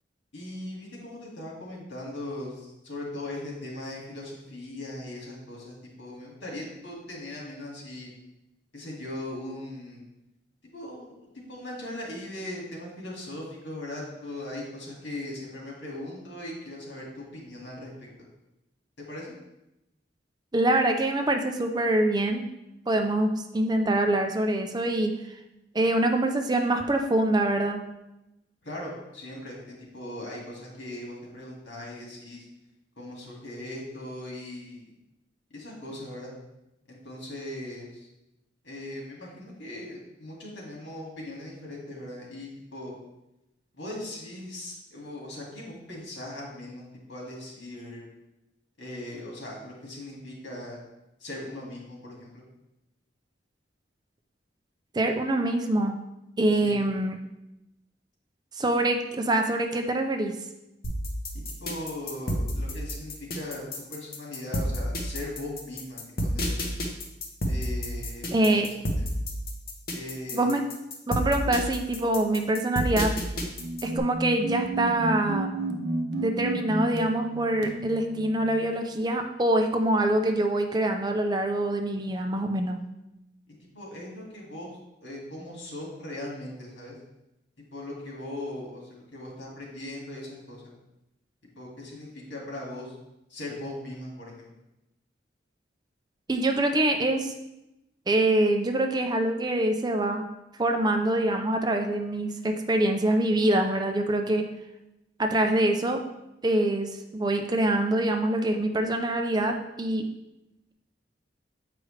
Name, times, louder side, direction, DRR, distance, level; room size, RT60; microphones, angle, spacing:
voice 1, 0.3-8.1 8.7-10.0 10.7-18.1 19.0-19.4 28.6-32.5 33.0-34.9 35.5-36.3 36.9-38.1 38.6-42.9 43.7-48.1 48.8-50.8 51.2-52.4 56.6-56.8 61.6-63.6 63.9-66.6 67.5-68.6 69.0-69.1 69.9-70.5 83.7-86.9 87.7-90.7 91.6-92.9 93.3-94.5, left 1 dB, 85° left, -3 dB, 2.1 m, -39 dB
voice 2, 20.5-22.5 22.9-25.1 25.7-27.8 54.9-56.0 56.4-57.2 58.6-60.4 68.3-68.7 70.3-70.6 71.1-73.1 73.8-75.5 76.2-82.8 96.3-97.3 98.1-100.2 100.6-104.4 105.2-106.0 106.4-110.1, right 1 dB, 25° right, 5 dB, 0.5 m, -25 dB
sound 1, 60.8-74.0, equal, 55° left, 1.0 m, -30 dB
sound 2, 73.6-78.7, right 2 dB, 70° right, 0.7 m, -31 dB
7.8 x 4.8 x 3.2 m, 0.91 s
head